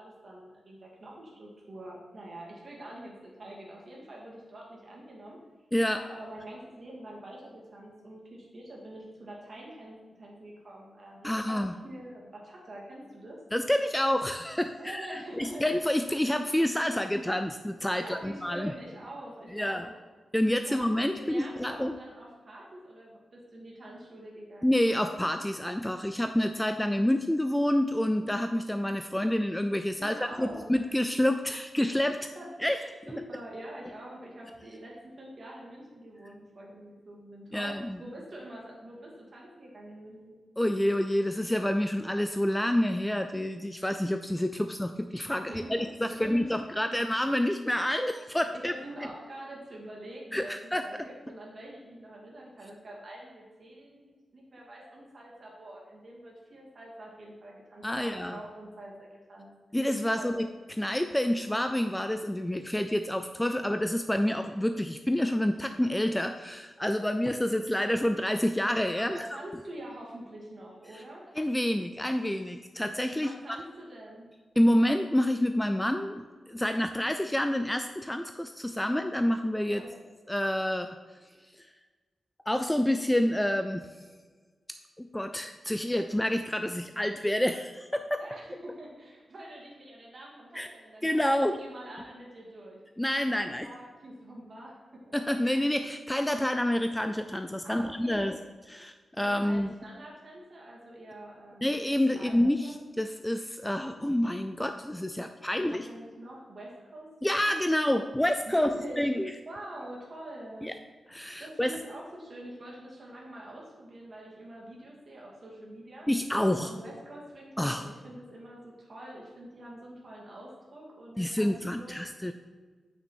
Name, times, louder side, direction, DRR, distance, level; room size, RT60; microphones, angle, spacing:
voice 1, 0.0-5.4 5.8-13.4 14.8-15.7 18.0-19.9 20.6-20.8 21.1-24.8 30.0-30.7 32.1-32.5 32.7-40.4 45.5-46.5 48.5-59.5 60.1-60.4 68.9-71.3 73.1-74.3 79.7-80.0 88.2-92.8 93.3-94.8 95.1-95.2 97.6-98.3 99.2-101.8 102.1-102.7 105.5-108.1 108.5-109.0 109.5-110.7 111.4-116.1 116.6-122.0, right 1 dB, 40° right, -3 dB, 2.4 m, -45 dB
voice 2, 11.2-11.7 13.5-18.7 19.5-19.9 20.3-21.9 24.6-32.3 32.6-32.8 37.5-38.0 40.6-48.7 50.3-51.1 57.8-58.4 59.7-60.5 60.8-69.2 70.9-71.0 71.4-73.3 74.6-79.8 80.3-81.0 82.5-83.9 85.0-88.2 90.5-90.7 91.0-91.6 93.0-93.7 95.1-98.4 98.7-99.7 101.6-105.9 107.2-109.3 110.6-110.7 111.1-111.8 116.1-116.7 117.6-117.9 121.2-122.3, left 1 dB, 5° left, 7 dB, 0.3 m, -28 dB
8.7 x 6.1 x 4.4 m, 1.4 s
wide cardioid pair, 140°, 0 cm